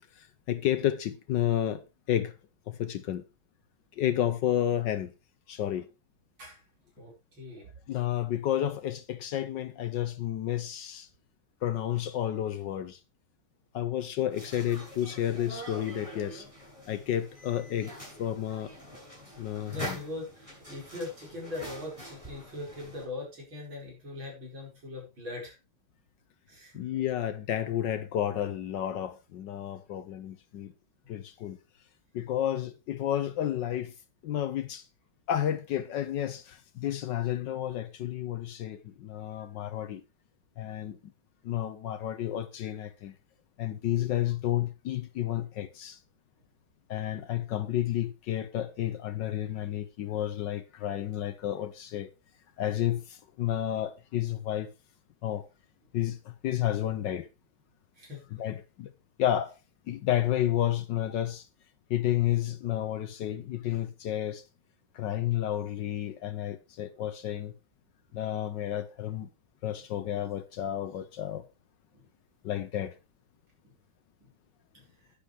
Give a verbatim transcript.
I kept a chick, uh, egg of a chicken, egg of a hen. Sorry. Okay. Uh, because of ex- excitement, I just mispronounced all those words. I was so excited to share this story that yes, I kept a egg from a, a No, hen. because if you have chicken the raw chicken, if you have kept the raw chicken, then it will have become full of blood. Yeah, that would have got a lot of no problem in school, in school because it was a life no, which I had kept. And yes, this Rajendra was actually what you say, no, Marwadi, and no Marwadi or Jain, I think. And these guys don't eat even eggs. And I completely kept a egg under him, and he he was like crying like a what to say, as if no, his wife, no, his his husband died that yeah that way he was you know, just hitting his you know, what do you say hitting his chest crying loudly and I say, was saying ना मेरा धर्म भ्रष्ट हो गया बचाओ बचाओ like that.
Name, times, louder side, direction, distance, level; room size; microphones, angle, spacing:
voice 1, 0.2-1.8 2.1-2.3 2.7-3.2 4.0-5.1 5.5-5.9 7.9-11.1 11.6-13.0 13.7-16.5 16.9-18.7 19.4-20.0 26.7-30.7 31.1-31.6 32.1-33.9 34.2-34.9 35.3-40.0 40.6-41.0 41.4-43.1 43.6-46.0 46.9-52.1 52.6-54.7 55.2-55.5 55.9-57.3 58.4-58.9 59.2-59.6 59.9-61.5 61.9-64.4 64.9-67.5 68.1-69.3 69.6-71.5 72.4-73.0, left 11 dB, 65° left, 1.3 m, -31 dB
voice 2, 7.0-7.7 19.7-25.6 26.5-27.0 31.0-31.2 32.1-32.2 58.0-58.3 68.1-68.2 69.8-69.9 71.9-72.1 73.6-73.7 74.2-74.3 74.7-75.1, left 2 dB, 70° right, 5.7 m, -41 dB
sound 1, 14.3-23.0, equal, 15° right, 6.7 m, -45 dB
11.5 x 10.0 x 3.3 m
omnidirectional pair, 2.3 m